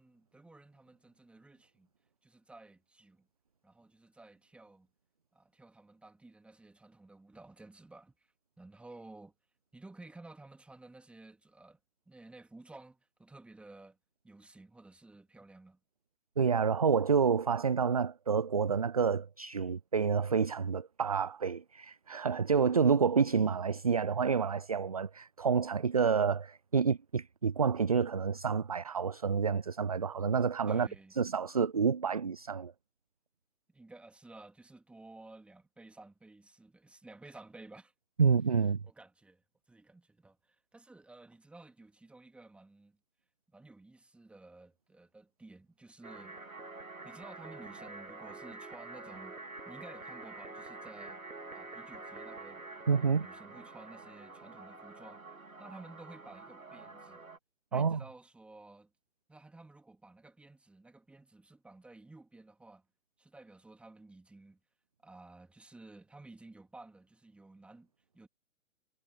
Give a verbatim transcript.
嗯，德国人他们真正的热情就是在酒，然后就是在跳啊跳他们当地的那些传统的舞蹈这样子吧。然后你都可以看到他们穿的那些呃那那服装都特别的有型或者是漂亮的。对呀、然后我就发现到那德国的那个酒杯呢，非常的大杯，就就如果比起马来西亚的话，因为马来西亚我们通常一个一一一一罐啤酒就可能三百毫升这样子，三百多毫升，但是他们那边对，至少是五百以上的。应该啊是啊，就是多两杯、三杯、四杯，两杯、三杯吧。嗯嗯我感觉我自己感觉到，但是呃，你知道有其中一个蛮蛮有意思的的的点，就是你知道他们女生如果是穿那种，你应该有看过吧，就是在啊啤酒节那边，嗯哼，女生会穿那些传统的服装，那他们都会绑一个辫子。那你知哦道说，那他们如果绑那个辫子，那个辫子是绑在右边的话，是代表说他们已经啊、就是他们已经有伴了，就是有男有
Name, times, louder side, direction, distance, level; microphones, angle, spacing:
voice 1, 0.0-1.9 2.2-3.3 3.6-4.9 5.3-8.3 8.6-9.3 9.7-11.8 12.1-14.0 14.2-15.8 30.7-31.1 33.7-37.9 38.8-43.0 43.5-46.4 47.0-49.4 49.7-51.2 51.5-52.6 53.0-55.3 55.6-57.2 57.7-58.9 59.3-62.9 63.2-64.6 65.0-68.3, right 2 dB, 5° right, 2.7 m, -54 dB
voice 2, 16.4-30.9 31.2-32.7 38.2-38.8 52.9-53.3 57.7-58.0, right 6 dB, 30° right, 0.4 m, -29 dB
sound 1, 46.0-57.4, right 3 dB, 90° right, 2.2 m, -47 dB
figure-of-eight pair, 135°, 40 cm